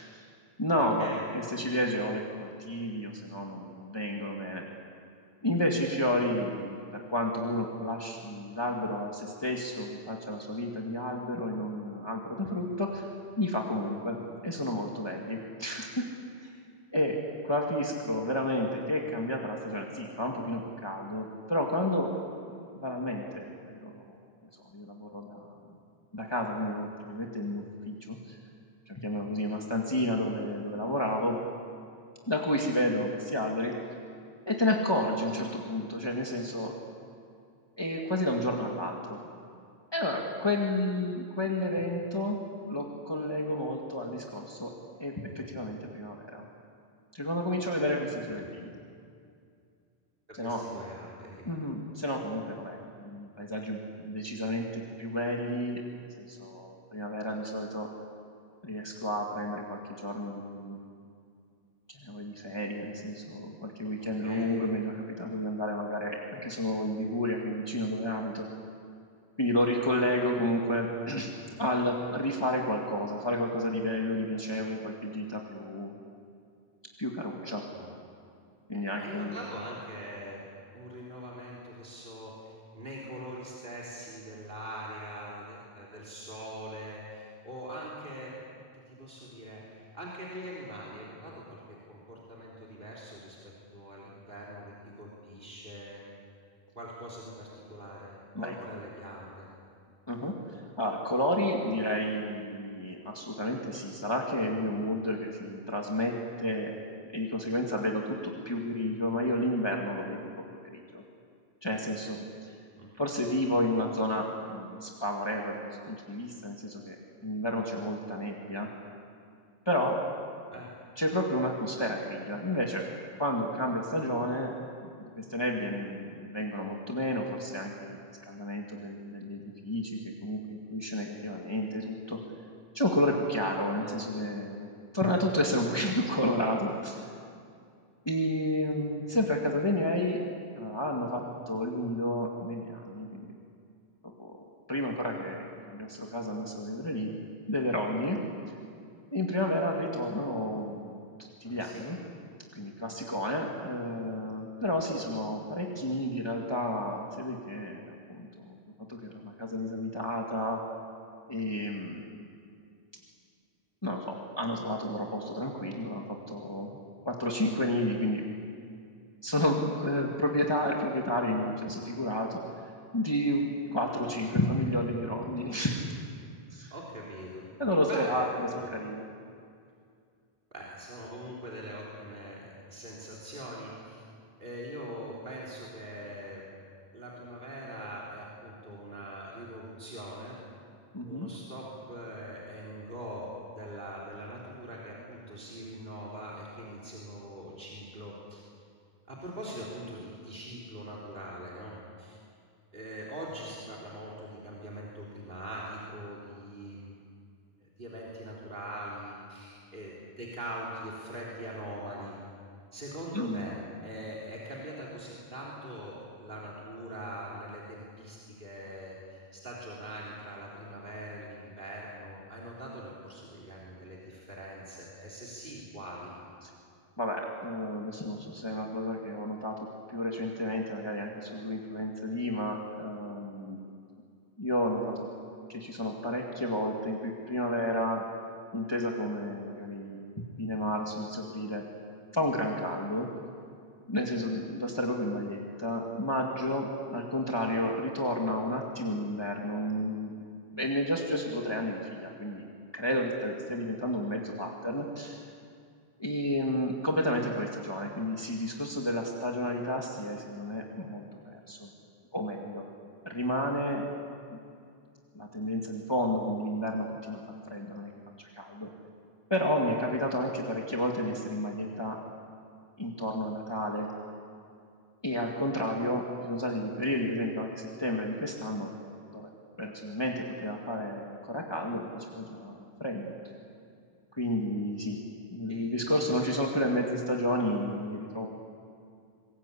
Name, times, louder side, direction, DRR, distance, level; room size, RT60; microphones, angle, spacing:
voice 1, 0.6-1.1 1.3-4.6 5.4-13.1 13.4-16.0 16.4-16.6 16.9-17.2 17.4-22.1 22.7-24.2 24.7-25.5 26.1-28.4 28.9-31.4 32.3-33.7 34.5-36.7 37.8-39.2 39.9-44.7 45.0-46.4 47.1-48.7 50.3-50.8 51.5-55.8 56.2-57.9 58.6-60.8 62.0-68.5 69.4-71.3 71.6-75.9 77.0-77.6 78.7-79.4 98.3-98.8 100.1-106.7 107.0-111.0 111.6-112.5 113.0-117.0 117.2-118.7 119.7-120.0 121.0-122.9 123.2-124.5 124.8-128.0 128.3-132.2 132.7-137.1 138.1-140.2 140.5-143.3 144.2-144.3 144.7-147.1 147.5-148.2 149.1-152.0 152.5-158.6 158.9-160.6 161.3-162.3 163.8-166.8 167.0-168.2 169.2-175.8 176.5-176.7 177.6-179.1 190.9-191.3 213.1-213.5 226.4-226.5 227.0-233.6 234.4-235.1 235.5-238.0 238.5-241.6 242.1-243.1 243.9-250.2 250.5-252.5 252.7-255.3 256.0-261.7 262.1-262.6 263.1-263.9 265.1-267.2 267.5-267.9 268.2-268.7 269.3-272.0 272.8-273.9 275.0-278.7 279.1-279.3 279.6-283.1 284.1-285.0 285.3-288.3, left 1 dB, 25° left, -1 dB, 2.1 m, -31 dB
voice 2, 50.4-51.5 52.8-52.9 64.0-64.5 70.3-70.4 77.7-77.9 78.7-80.4 80.7-88.4 88.9-91.6 91.9-96.0 96.8-99.5 112.8-112.9 120.5-120.7 139.1-139.2 151.4-151.9 173.9-174.1 176.7-177.5 177.9-178.6 180.5-184.0 184.4-186.4 186.9-190.4 191.0-193.3 193.6-198.4 199.1-202.2 202.7-206.9 207.6-212.1 212.7-213.6 213.8-226.1 285.5-285.6, equal, 55° right, -5 dB, 3.9 m, -42 dB
26.5 x 21.5 x 8.5 m, 2.3 s
omnidirectional pair, 1.1 m